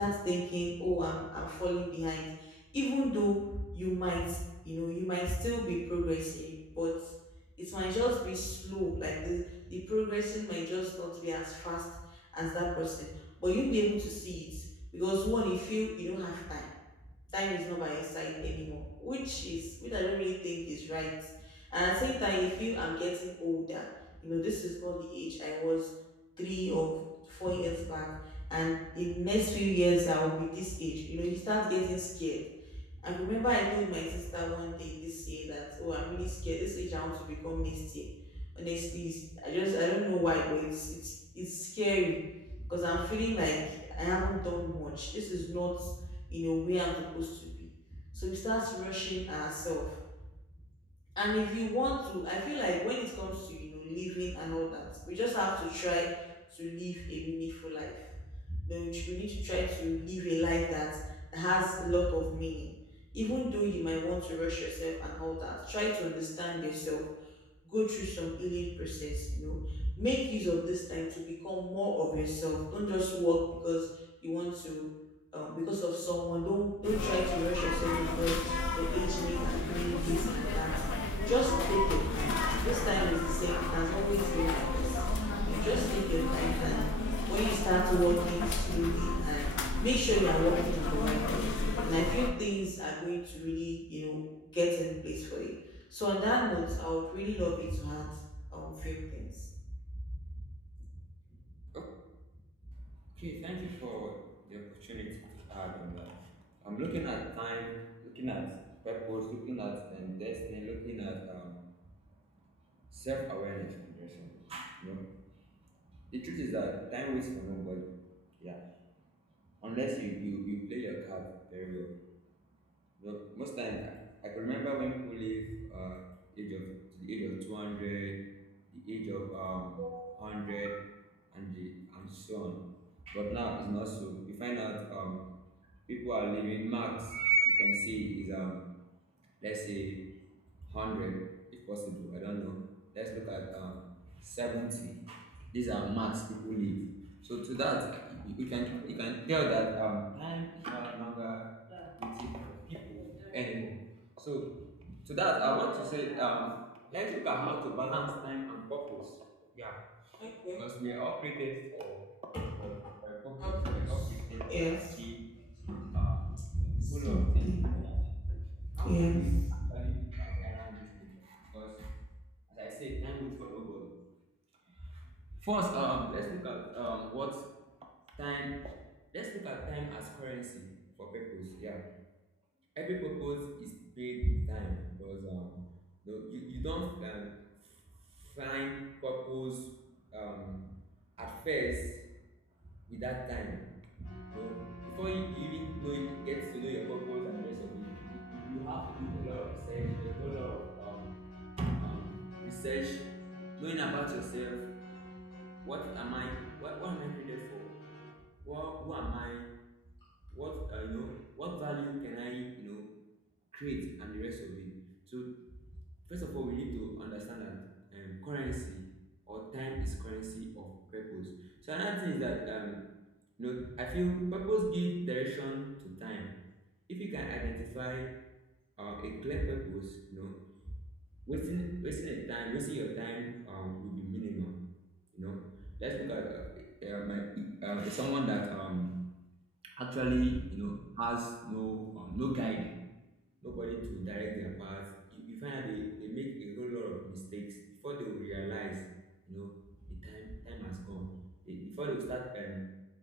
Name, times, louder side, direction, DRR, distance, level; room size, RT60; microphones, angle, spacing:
voice 1, 0.0-3.4 3.7-7.1 7.6-9.4 9.7-11.8 12.1-14.6 14.9-16.7 17.3-23.8 24.2-25.9 26.4-26.9 27.3-32.4 33.0-38.1 38.6-42.2 42.7-45.9 46.3-47.7 48.1-49.9 51.2-56.3 56.6-58.0 58.7-62.7 63.1-67.1 67.7-74.9 75.3-82.3 82.6-85.2 85.4-89.5 89.8-91.5 91.8-94.2 94.5-95.5 95.9-98.2 98.5-99.3 160.2-160.6 162.3-162.5 162.8-162.9 163.4-164.0 164.5-164.8 165.9-166.0 166.5-168.0 168.3-168.4 168.7-169.3 169.7-170.0 170.3-170.5 184.2-184.3 184.6-184.7, equal, 20° left, -9 dB, 1.2 m, -33 dB
sound 1, 76.8-92.3, left 2 dB, 50° left, 0.3 m, -32 dB
voice 2, 103.2-106.3 106.6-108.6 108.8-111.6 112.9-115.1 116.1-117.9 118.4-118.6 119.6-121.9 123.0-126.1 126.4-126.7 126.9-128.2 128.7-130.8 131.3-132.6 133.1-135.2 135.9-138.7 139.4-140.1 140.7-142.6 142.9-146.9 147.2-153.8 154.2-156.6 156.9-159.2 159.5-159.8 160.1-160.2 160.5-162.0 162.6-165.3 165.7-166.3 166.8-168.0 168.8-169.4 169.7-171.9 172.5-173.9 174.9-175.0 175.4-177.5 178.2-178.7 179.1-180.7 181.0-181.9 182.8-185.6 186.0-187.4 188.2-189.7 190.1-190.6 191.2-191.9 192.9-193.7 194.0-201.1 201.6-203.0 203.6-204.6 205.6-207.7 208.4-209.5 210.3-212.9 213.5-214.7 215.1-215.4 216.1-217.6 217.9-218.9 219.3-221.3 221.6-222.8 223.4-226.3 226.9-228.2 228.8-230.4 231.3-234.6 235.1-235.5 235.8-239.1 239.6-242.8 243.4-247.6 247.8-248.8 249.3-249.5 249.9-251.1 251.5-252.6, right 2 dB, 25° right, 1 dB, 0.4 m, -38 dB
sound 2, 194.0-208.1, left 1 dB, 80° left, 1.0 m, -48 dB
4.1 x 3.7 x 2.3 m, 1.0 s
head